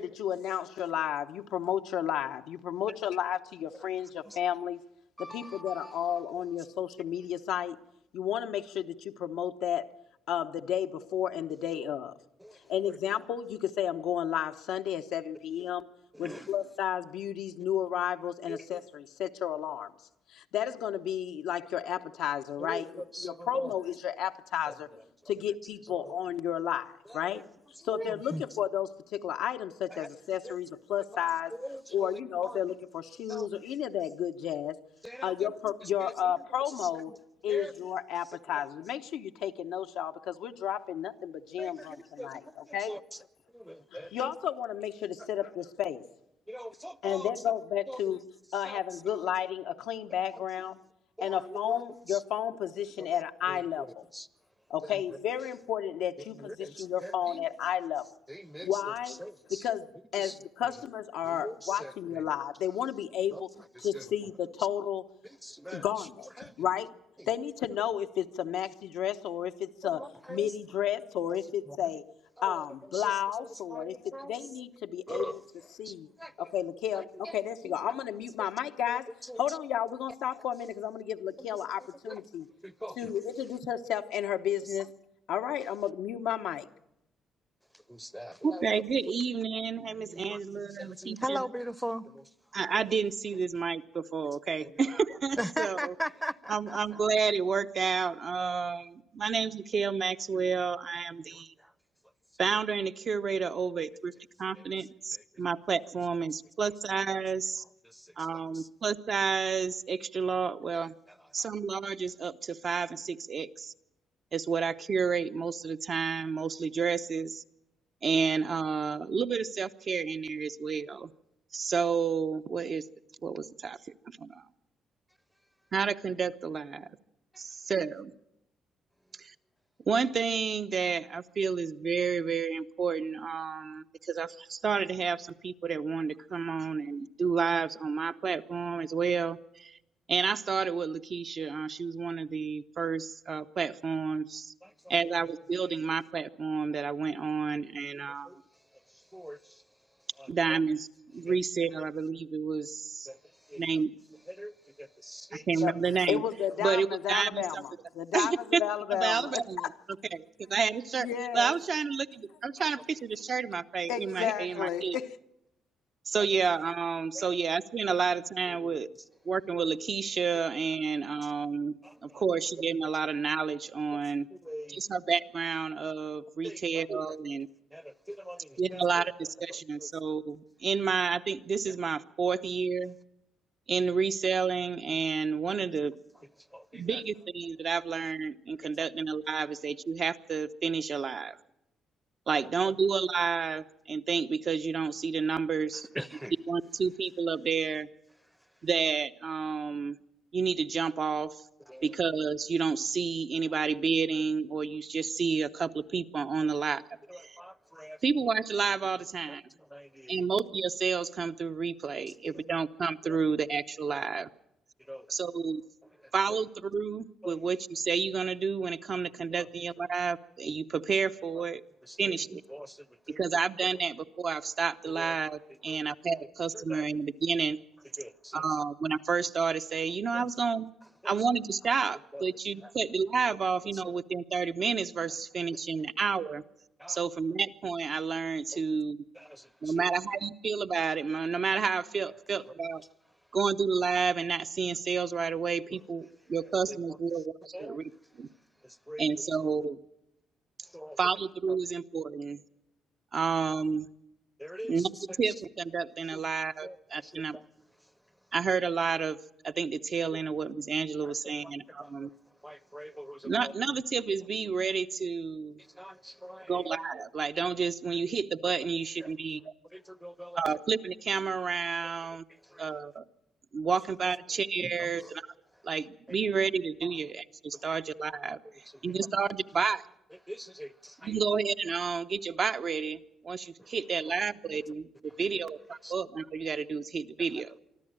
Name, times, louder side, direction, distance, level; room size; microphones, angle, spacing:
voice 1, 0.0-4.8 5.2-7.8 8.1-9.9 10.3-12.2 12.7-15.8 16.2-19.9 20.3-24.9 25.3-27.4 27.8-31.6 31.9-34.8 35.2-37.1 37.4-42.9 43.9-46.0 47.0-48.2 48.5-50.8 51.2-54.0 54.7-58.1 58.6-59.2 59.5-63.5 63.8-65.0 65.7-66.3 66.6-66.9 67.3-72.0 72.4-75.4 75.8-76.1 76.4-82.5 83.0-84.9 85.3-86.7 155.6-155.8 156.1-159.7 161.0-161.5 163.9-165.1, left 10 dB, 85° left, 0.9 m, -32 dB
voice 2, 5.2-6.2 12.4-12.6 16.1-16.5 18.5-18.6 22.6-23.7 24.7-24.8 25.9-26.1 27.1-27.4 27.9-28.4 29.9-30.1 30.4-30.6 31.5-32.6 33.3-33.5 35.0-35.5 36.8-36.9 37.5-37.7 41.6-43.0 43.5-44.3 46.5-47.3 47.9-48.2 48.6-48.8 49.0-49.2 51.2-51.8 52.1-52.2 53.0-53.1 53.5-54.3 54.8-55.0 56.4-57.4 58.3-59.6 60.2-60.4 60.7-60.8 61.2-62.2 63.3-63.4 63.8-64.1 65.4-65.9 66.4-66.7 67.2-67.3 69.8-70.5 71.7-71.8 72.4-72.7 72.9-74.4 75.1-75.4 75.8-76.3 76.9-77.3 77.6-77.7 78.9-79.6 81.4-81.5 82.1-82.2 82.6-83.1 87.9-88.6 90.1-90.4 90.8-92.3 94.6-94.8 95.4-97.0 101.2-101.7 105.1-105.2 107.9-108.1 108.5-108.7 110.7-110.9 144.6-145.0 148.3-148.4 149.1-149.6 150.2-150.6 151.3-151.4 153.1-153.2 153.5-153.6 154.3-155.5 166.1-166.3 167.1-167.3 167.9-168.0 168.5-168.9 171.8-172.2 174.3-174.8 176.4-176.8 177.7-179.1 179.8-179.9 186.5-187.0 188.6-188.7 192.3-192.5 195.9-196.3 201.7-201.8 207.1-208.0 209.6-210.2 212.0-212.3 213.0-213.2 214.9-215.1 216.3-216.4 217.2-217.4 219.3-219.5 221.4-221.5 221.9-222.2 222.5-223.2 223.7-223.8 224.9-225.1 225.7-225.8 226.5-226.8 228.0-228.4 230.1-230.3 232.1-232.3 232.6-232.7 236.8-237.0 238.5-238.6 239.2-239.9 242.4-242.5 245.7-245.8 246.7-246.8 247.5-247.8 248.6-249.3 250.7-251.0 251.5-251.6 254.4-254.9 255.3-255.4 256.1-256.3 256.6-257.4 261.0-261.1 261.4-261.5 261.8-262.1 262.4-263.5 265.7-266.6 269.0-269.1 269.7-270.4 272.5-272.7 274.6-275.1 276.1-276.2 276.8-276.9 278.7-278.8 280.3-281.1 283.6-283.7 285.8-285.9, equal, 5° right, 0.8 m, -42 dB
voice 3, 88.4-91.4 92.5-95.9 96.5-101.5 102.4-104.1 104.4-107.6 108.2-110.9 111.3-113.7 114.3-117.4 118.0-121.1 121.5-122.8 123.2-123.8 124.2-124.4 125.7-126.9 127.4-128.1 129.2-129.3 129.9-139.8 140.1-144.5 144.9-148.3 150.3-150.9 151.1-153.1 153.6-153.9 155.5-156.2 156.6-157.6 158.1-158.6 158.9-159.7 160.1-161.1 161.3-165.0 166.1-168.9 169.3-171.7 172.0-174.3 174.7-177.5 178.6-183.0 183.7-186.0 186.7-191.4 192.3-195.9 196.5-197.9 198.6-200.0 200.3-201.4 201.8-206.8 207.2-207.4 208.0-209.4 210.1-214.3 215.1-215.6 216.1-221.6 222.0-222.4 223.2-227.6 228.3-230.7 231.0-236.4 236.9-239.0 239.6-242.8 243.3-247.9 248.2-248.3 249.0-249.8 251.0-252.4 253.1-253.9 254.7-257.4 258.3-259.2 259.4-262.1 263.2-265.6 266.5-269.4 270.3-272.2 272.6-273.0 273.5-275.3 275.6-278.4 278.8-279.8 281.0-283.0 283.2-284.9 285.2-287.5, right 5 dB, 50° right, 0.8 m, -30 dB
24.5 x 13.5 x 8.8 m
cardioid pair, 90°, 0 cm